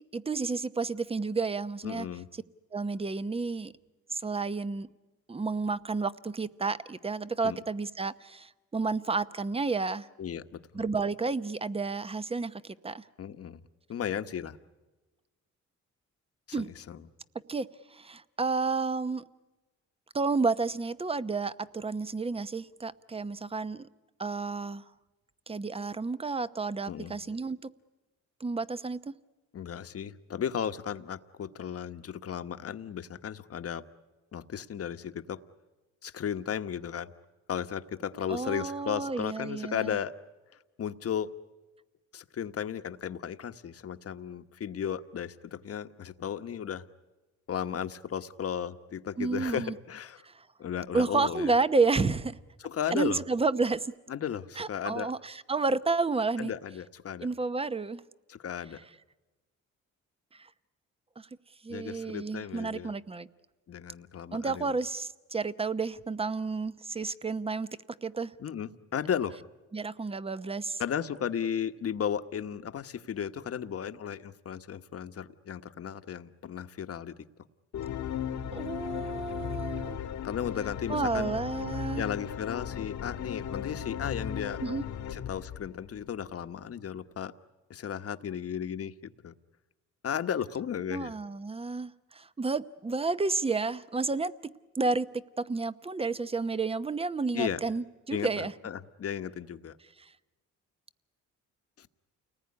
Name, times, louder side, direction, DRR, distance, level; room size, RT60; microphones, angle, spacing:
voice 1, 0.1-2.1 2.7-3.7 4.1-4.9 5.3-10.1 10.7-13.0 16.5-16.7 17.5-19.2 20.1-23.9 24.2-24.8 25.5-27.7 28.4-29.1 38.3-40.0 49.2-49.7 50.2-50.4 50.9-52.4 52.9-53.9 54.6-56.5 57.2-58.0 61.2-61.3 61.6-63.3 64.3-68.3 69.7-70.8 78.5-80.0 80.9-82.1 84.6-84.9 90.9-98.5, right 4 dB, 20° right, 14 dB, 0.9 m, -31 dB
voice 2, 1.8-2.2 7.4-7.6 10.2-10.8 13.2-13.6 13.9-14.6 16.5-17.0 26.9-27.2 29.5-33.8 34.3-35.4 36.0-37.1 37.5-40.1 40.8-41.3 42.1-46.8 47.5-50.2 50.6-51.5 52.6-53.2 54.1-55.1 56.4-57.3 58.3-58.8 61.7-62.9 63.7-64.7 68.4-69.4 70.8-77.1 80.2-81.4 82.0-84.6 85.1-87.3 87.7-88.9 89.2-89.3 90.0-91.1 97.3-97.6 98.1-99.7 101.8-101.9, left 8 dB, 50° left, 9 dB, 1.2 m, -35 dB
sound 1, 77.7-86.2, left 8 dB, 70° left, 1.6 m, -36 dB
29.5 x 19.5 x 9.8 m, 1.2 s
cardioid pair, 90°, 30 cm